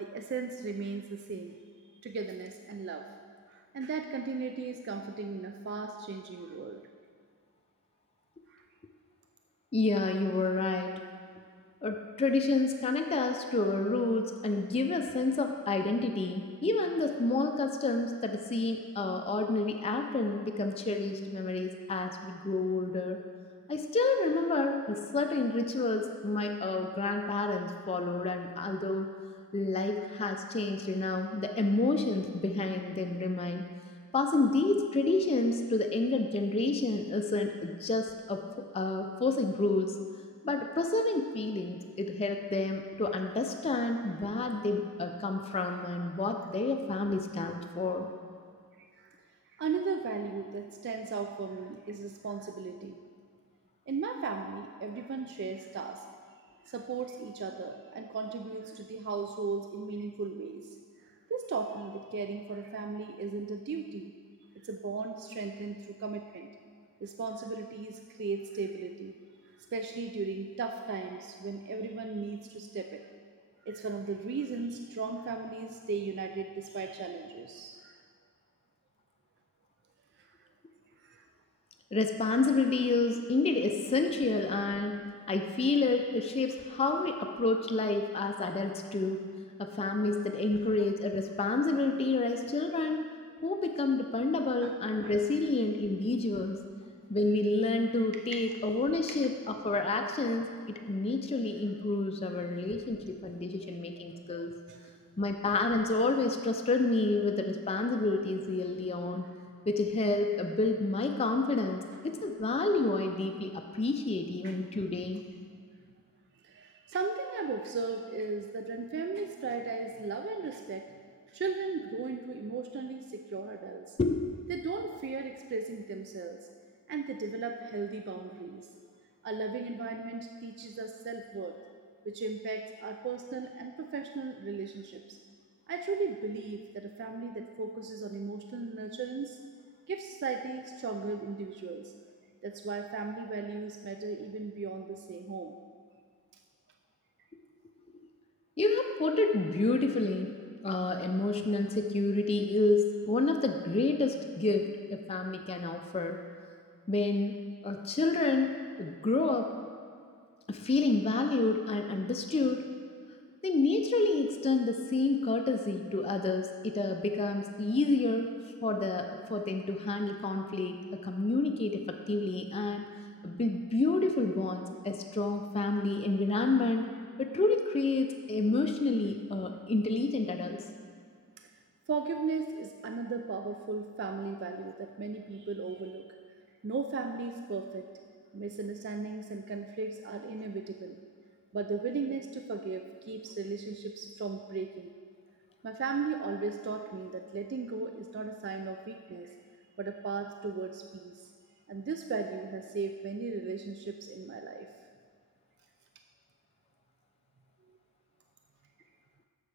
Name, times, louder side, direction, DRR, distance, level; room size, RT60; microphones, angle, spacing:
voice 1, 0.0-1.5 2.0-3.1 3.5-6.8 8.5-8.6 49.0-49.2 49.6-53.0 53.9-56.0 56.7-60.7 61.3-64.1 64.6-66.5 67.0-69.1 69.7-73.1 73.7-78.0 80.2-80.3 81.0-81.3 94.6-94.7 95.0-95.2 98.3-98.5 103.6-103.8 104.7-104.9 114.4-114.6 116.4-120.9 121.3-124.0 124.5-126.4 126.9-128.7 129.2-131.6 132.0-135.2 135.7-139.4 139.9-141.9 142.4-145.6 181.9-186.1 186.6-187.8 188.3-191.0 191.5-194.9 195.6-199.3 199.8-201.3 201.7-204.7, right 4 dB, 50° right, 5 dB, 0.3 m, -36 dB
voice 2, 9.7-10.9 11.8-23.2 23.7-29.1 29.5-33.6 34.1-39.9 40.4-48.1 81.9-85.0 85.3-89.2 89.6-93.0 93.4-96.6 97.1-104.5 105.2-109.3 109.7-115.2 124.0-124.3 148.6-150.3 150.6-156.2 156.9-157.4 157.6-159.5 160.5-162.6 163.4-168.3 168.6-172.9 173.2-176.9 177.2-180.6, left 3 dB, 25° left, 5 dB, 0.4 m, -29 dB
11.0 x 7.1 x 3.3 m, 2.1 s
head